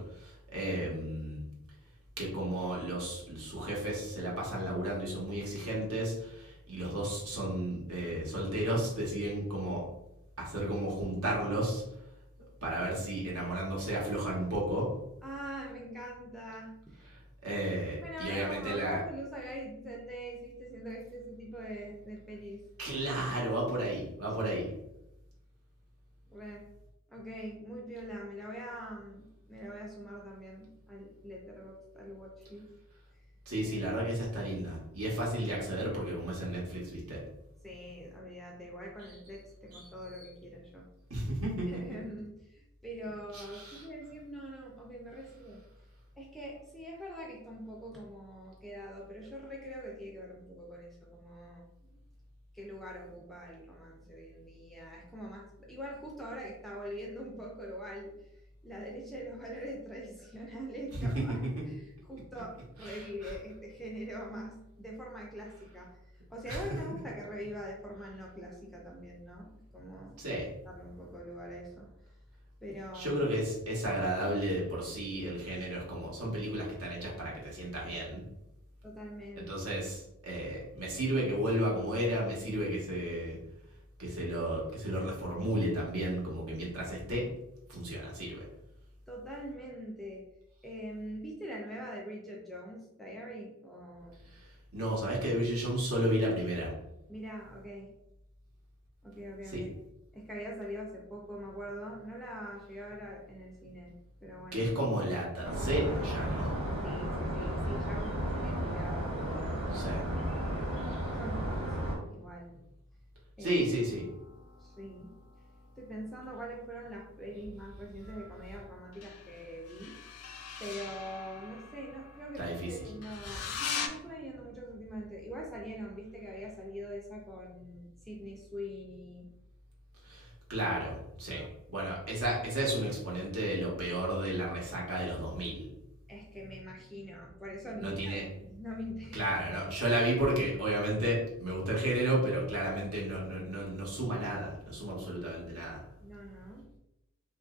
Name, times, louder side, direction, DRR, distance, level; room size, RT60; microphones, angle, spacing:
voice 1, 0.0-1.4 2.2-9.8 10.4-11.8 12.6-14.9 17.4-19.0 22.8-24.7 33.5-37.2 39.7-39.8 41.1-41.7 43.3-43.8 61.0-61.2 61.6-61.7 62.8-63.3 66.5-66.8 70.2-70.5 72.9-78.2 79.4-83.4 84.0-87.3 87.7-88.4 94.3-96.7 99.5-99.6 104.5-106.6 109.7-110.0 113.4-114.0 122.4-122.7 123.3-123.4 130.0-135.7 137.8-138.2 139.1-145.8, right 1 dB, 80° right, -4 dB, 1.1 m, -33 dB
voice 2, 15.2-17.0 18.0-22.6 26.3-26.6 27.1-32.6 33.8-33.9 37.6-40.9 41.7-45.6 46.2-52.0 52.5-58.1 58.6-61.4 61.7-66.0 66.3-70.2 70.6-71.9 72.6-73.2 78.8-79.5 89.1-90.3 90.6-94.3 97.1-97.9 99.0-99.7 100.1-103.9 104.2-104.7 106.8-109.6 110.3-110.7 111.1-111.6 112.1-112.6 113.4-113.6 114.6-115.1 115.8-119.9 120.6-129.3 131.2-131.5 136.1-139.2 146.0-146.7, equal, ahead, -3 dB, 0.3 m, -44 dB
sound 1, 105.4-112.0, equal, 25° right, 0.7 m, -34 dB
sound 2, 113.6-116.6 118.9-123.9, left 7 dB, 75° left, 0.4 m, -43 dB
3.0 x 2.6 x 2.3 m, 0.85 s
head